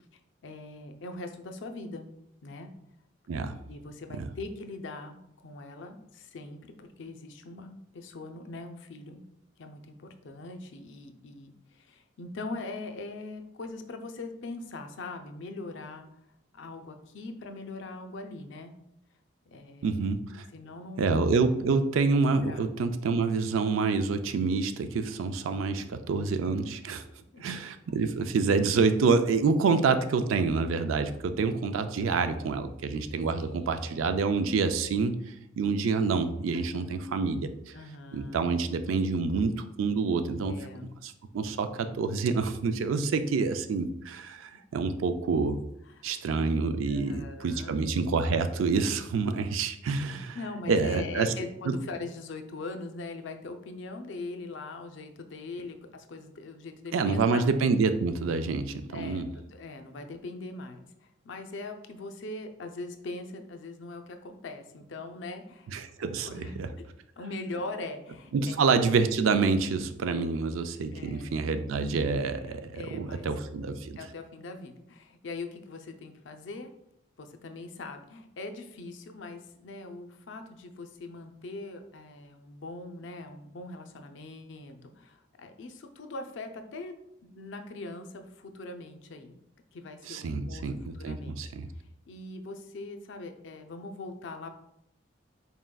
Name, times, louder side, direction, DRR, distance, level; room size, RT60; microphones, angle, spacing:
voice 1, 0.4-2.1 2.4-2.7 3.3-9.2 9.6-16.1 16.5-18.8 19.5-20.0 20.5-21.2 22.2-22.6 27.3-27.6 33.4-34.0 36.5-37.0 37.7-38.6 40.4-40.9 44.5-44.6 45.9-46.1 46.9-47.8 50.1-57.4 58.9-65.7 66.0-66.6 67.2-68.6 70.9-71.4 72.4-73.3 74.0-76.7 77.2-89.4 89.7-91.5 92.1-94.5, left 2 dB, 70° left, 6 dB, 0.4 m, -41 dB
voice 2, 19.8-20.5 21.0-27.0 27.4-35.2 35.6-37.5 38.1-40.6 41.0-45.6 46.0-50.4 50.7-51.3 51.7-51.8 56.9-59.3 65.7-66.7 68.3-74.0 90.1-91.7, right 4 dB, 85° right, 9 dB, 0.4 m, -27 dB
4.2 x 3.6 x 2.2 m, 0.79 s
head